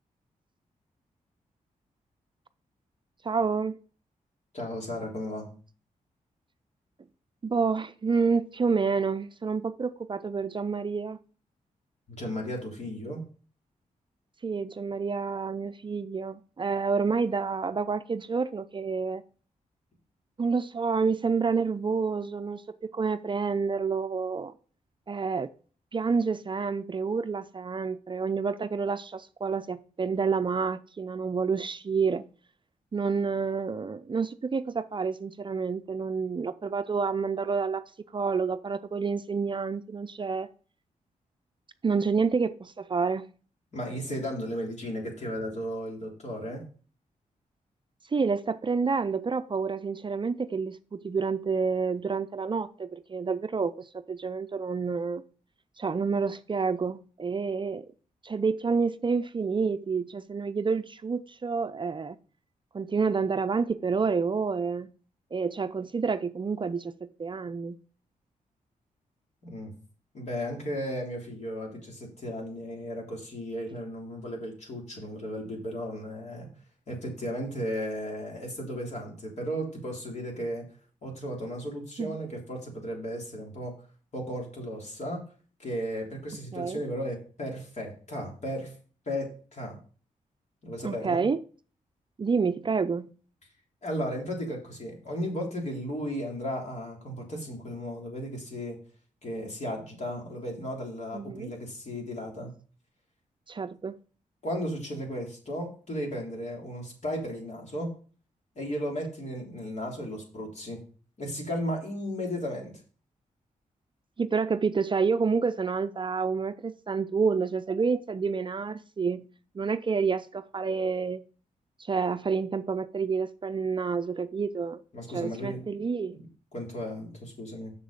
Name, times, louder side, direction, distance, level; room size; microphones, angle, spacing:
voice 1, 3.2-3.8 7.4-11.2 14.4-19.2 20.4-24.5 25.1-25.5 25.9-32.3 32.9-37.8 38.1-40.5 41.8-43.3 48.1-55.2 55.8-57.9 58.2-62.2 62.7-64.9 65.3-67.8 82.0-82.2 86.5-86.8 90.8-91.4 92.2-93.1 101.1-101.5 103.5-104.0 114.2-119.3 119.5-121.2 121.8-124.8 125.1-126.2, right 5 dB, 35° right, 0.5 m, -29 dB
voice 2, 4.5-5.5 12.1-13.2 43.7-46.6 69.4-69.7 70.1-76.5 76.9-80.6 81.0-83.7 84.1-85.2 85.6-88.7 89.1-89.8 90.6-91.2 93.8-98.8 99.2-102.5 104.4-107.9 108.6-110.8 111.2-112.8 124.9-125.7 126.1-126.2 126.5-127.7, equal, 55° left, 3.6 m, -35 dB
7.0 x 6.5 x 5.1 m
cardioid pair, 75°, 14 cm